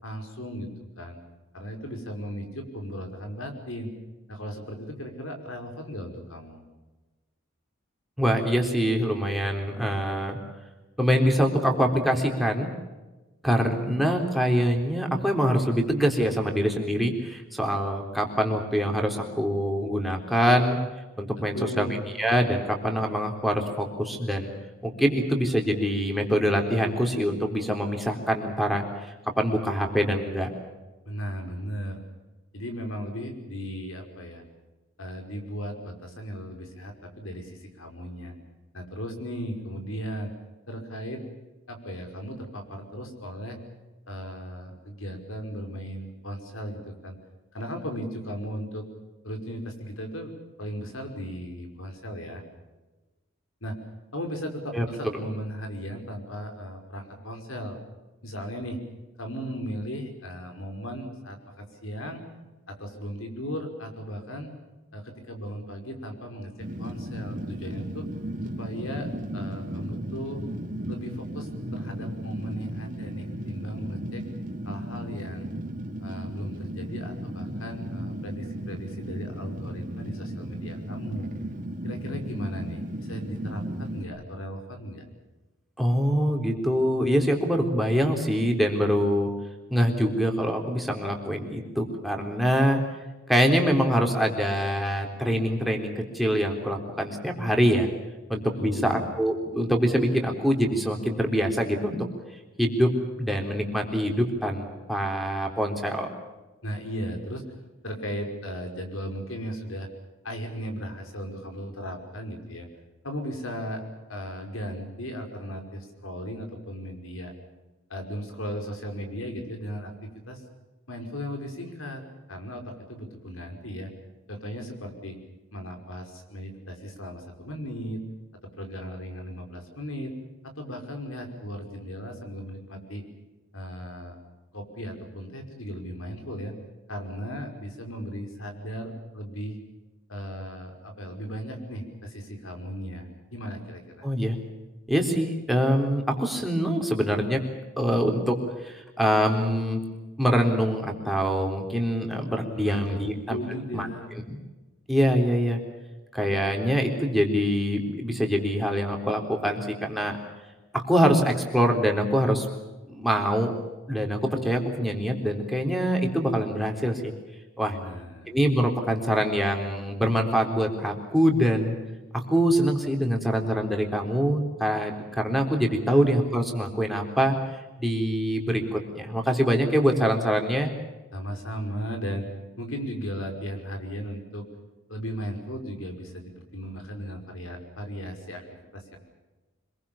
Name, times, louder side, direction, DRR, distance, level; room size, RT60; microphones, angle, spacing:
voice 1, 0.0-1.2 1.5-3.9 4.3-6.6 21.4-22.1 31.1-32.0 32.5-34.4 35.0-38.3 38.7-40.3 40.7-41.2 41.7-43.6 44.1-47.1 47.5-48.8 49.2-50.3 50.6-52.4 53.6-53.8 54.1-57.8 58.2-58.8 59.2-62.2 62.7-64.5 64.9-66.5 66.8-68.1 68.4-70.4 70.9-74.2 74.7-75.5 76.0-81.3 81.8-85.1 98.3-99.2 106.6-107.4 107.8-109.9 110.2-112.7 113.0-113.8 114.1-117.3 117.9-120.4 120.9-122.0 122.3-123.9 124.3-125.2 125.5-128.0 128.6-130.1 130.4-133.0 133.5-134.2 134.5-136.5 136.9-139.6 140.1-144.1 152.5-154.1 167.7-168.3 175.9-176.0 181.1-182.3 182.6-184.4 184.9-188.4 188.7-189.0, equal, 75° left, 5 dB, 5.4 m, -36 dB
voice 2, 8.2-10.4 11.0-12.7 13.4-20.8 21.2-21.9 22.2-24.5 24.8-30.5 54.7-54.8 85.8-89.3 89.7-92.8 93.3-97.9 98.3-102.0 102.6-102.9 103.2-106.1 144.0-144.4 144.9-147.4 147.8-148.4 148.6-149.8 150.2-153.4 153.7-153.9 154.3-154.4 154.9-155.6 156.1-160.2 160.7-162.5 162.9-163.5 163.9-167.1 167.6-167.8 168.3-171.7 172.1-177.4 177.8-180.7, equal, ahead, 1 dB, 3.7 m, -24 dB
Fire, 66.6-84.0, right 1 dB, 40° right, 2.6 m, -35 dB
26.0 x 22.5 x 7.2 m, 1.1 s
head